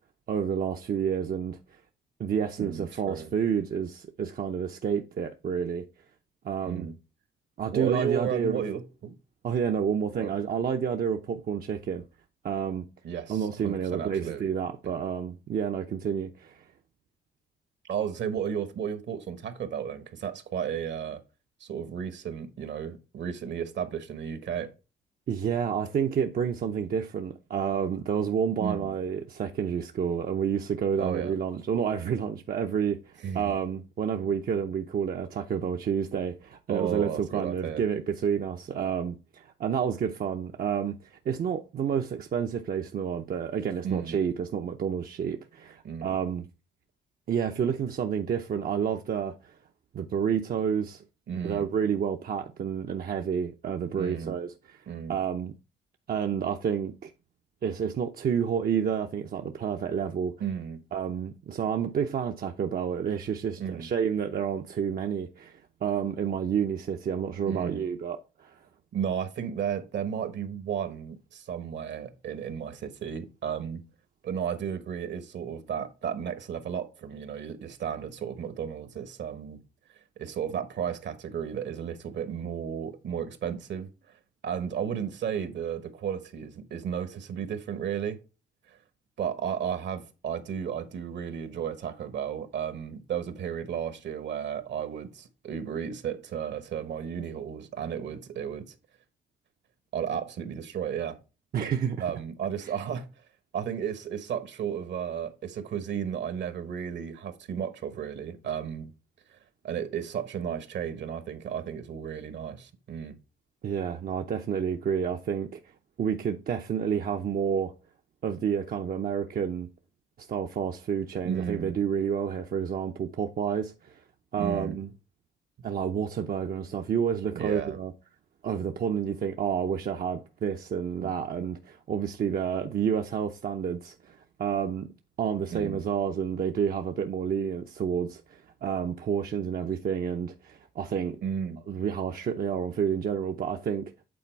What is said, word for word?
over the last few years, and the essence mm, of fast true. food is is kind of escaped it really. Um, mm. I do what like the your, idea um, of. Your... Oh yeah, no. One more thing. I I like the idea of popcorn chicken. Um, yes, I'm not seeing many other places absolutely. do that, but um, yeah, no, continue. I was gonna say, what are your what are your thoughts on Taco Bell then? Because that's quite a uh, sort of recent, you know, recently established in the U K. Yeah, I think it brings something different. Um, there was one by Mm. my secondary school, and we used to go Oh down every yeah. lunch, or not every lunch, but every um, whenever we could, and we called it a Taco Bell Tuesday, and it was a Oh, little that's a good kind of idea. gimmick between us, um, and that was good fun. Um, it's not the most expensive place in the world, but again, it's not Mm. cheap. It's not McDonald's cheap. Mm. Um, yeah, if you're looking for something different, I love the the burritos. They're Mm. really well packed and, and heavy, uh, the Mm. burritos. Mm. Um, and I think it's it's not too hot either. I think it's like the perfect level. Mm. Um, so I'm a big fan of Taco Bell. It's just, just a Mm. shame that there aren't too many um, in my uni city. I'm not sure about Mm. you, but No, I think there there might be one somewhere in, in my city. Um, but no, I do agree it is sort of that that next level up from, you know, your, your standard sort of McDonald's. It's um it's sort of that price category that is a little bit more more expensive. And I wouldn't say the the quality is is noticeably different really. But I, I have I do I do really enjoy a Taco Bell. Um, there was a period last year where I would Uber Eats it to, to my uni halls, and it would it would I'd absolutely destroy it. Yeah. Um, I just I, I think it's it's such sort of uh it's a cuisine that I never really have too much of really. Um, and it, it's such a nice change, and I think I think it's all really nice. Mm. yeah, no, I definitely agree. I think we could definitely have more of the uh, kind of American style fast food chains. I think they Mm. do really well here. For example, Popeyes, Mm. um, and like Whataburger and stuff. You always look Yeah. over over the pond and you think, oh, I wish I had this and that. And obviously the the U S health standards um, aren't the same Mm. as ours, and they do have a bit more lenience towards um, portions and everything. And I think Mm. how strict they are on food in general. But I think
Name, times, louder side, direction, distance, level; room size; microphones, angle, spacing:
voice 1, 0.3-1.6 2.2-5.8 6.4-6.9 7.6-8.6 9.4-12.0 12.4-12.9 13.3-16.6 25.3-46.4 47.3-49.6 49.9-51.0 51.4-54.8 55.1-55.5 56.1-57.1 57.6-60.3 60.9-68.5 101.5-102.0 102.6-102.7 113.6-115.6 116.0-117.7 118.2-119.7 120.2-124.0 124.3-124.9 125.6-127.9 128.4-134.9 135.2-141.2 141.7-144.0, right 7 dB, 50° right, 0.6 m, -29 dB
voice 2, 2.6-3.3 6.6-7.0 7.7-9.1 10.2-10.3 13.0-14.4 14.8-14.9 17.8-21.2 21.6-24.7 28.6-28.9 31.0-31.3 33.2-33.6 36.7-37.8 43.8-44.2 45.8-46.2 51.3-51.7 54.0-54.4 54.9-55.2 60.4-60.8 63.6-63.9 67.5-67.8 68.9-73.8 74.2-79.6 80.2-83.9 84.4-88.2 89.2-98.7 99.9-101.2 102.0-103.1 103.5-108.9 109.3-109.4 109.6-113.1 121.2-121.7 124.4-124.8 127.3-127.8 131.0-131.1 135.5-135.8 141.2-141.6, right 8 dB, 65° right, 1.2 m, -33 dB
8.5 x 3.9 x 4.5 m
cardioid pair, 90°, 20 cm